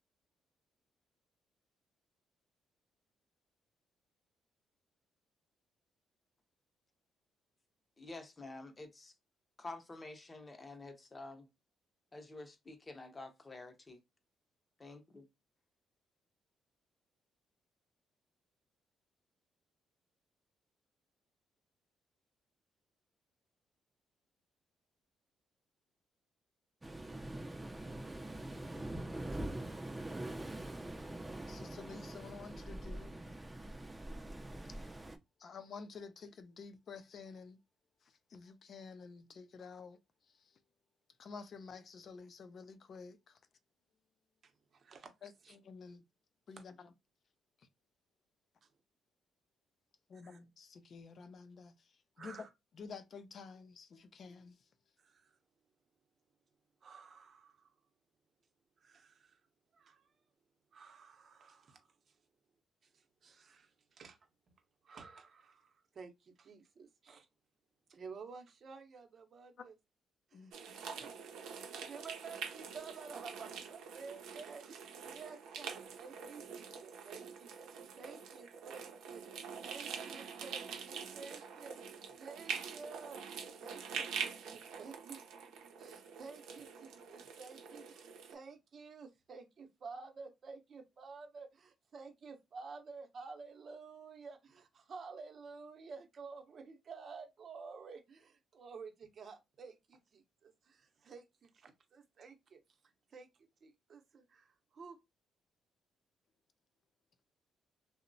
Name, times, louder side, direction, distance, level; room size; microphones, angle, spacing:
voice 1, 8.0-9.1 9.6-11.5 12.1-14.0 14.8-15.2, left 2 dB, 25° left, 0.7 m, -49 dB
Waves surf, 26.8-35.2, right 1 dB, 15° right, 0.5 m, -44 dB
voice 2, 31.5-33.3 35.4-37.6 38.3-40.0 41.2-43.2 45.2-46.0 46.5-46.9 50.1-51.7 52.2-52.4 52.8-54.6 70.3-70.8, left 5 dB, 55° left, 0.4 m, -51 dB
voice 3, 44.4-45.1 45.4-45.6 46.6-46.7 48.6-48.7 50.2-50.4 52.2-52.5 55.0-55.4 56.8-57.7 58.8-59.4 59.7-60.2 60.7-62.2 62.8-64.2 64.8-67.3 67.9-69.7 70.3-70.5 71.0-102.6 103.1-105.0, right 5 dB, 50° right, 0.7 m, -52 dB
sound 1, 70.5-88.3, right 6 dB, 90° right, 0.6 m, -45 dB
2.8 x 2.0 x 2.6 m
cardioid pair, 90°, 0 cm